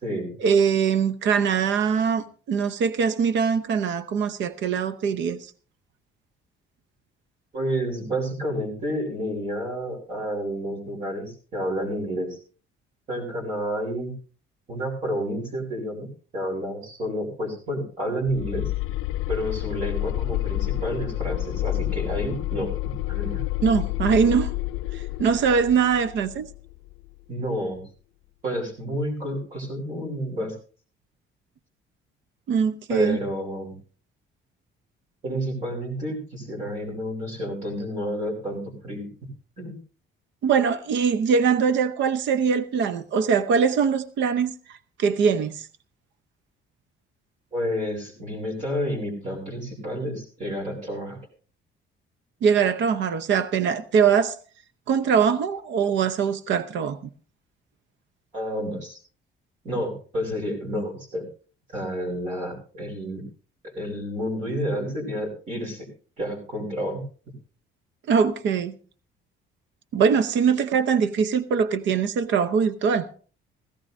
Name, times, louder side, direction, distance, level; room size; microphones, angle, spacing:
voice 1, 0.4-5.5 23.6-24.5 24.9-26.5 32.5-33.2 40.4-45.7 52.4-54.3 54.9-57.0 68.1-68.7 69.9-73.1, right 6 dB, 60° right, 0.8 m, -22 dB
voice 2, 7.5-12.4 13.1-14.1 14.7-16.1 16.3-18.6 19.3-22.7 23.1-23.4 27.3-27.8 28.4-30.5 32.9-33.7 35.2-39.3 39.6-39.8 47.5-51.2 58.3-59.0 59.6-61.2 61.7-63.2 63.6-65.9 66.2-67.0, equal, 35° right, 4.0 m, -30 dB
sound 1, 18.3-27.2, left 16 dB, 90° left, 0.5 m, -29 dB
17.0 x 16.0 x 2.6 m
cardioid pair, 175°, 21 cm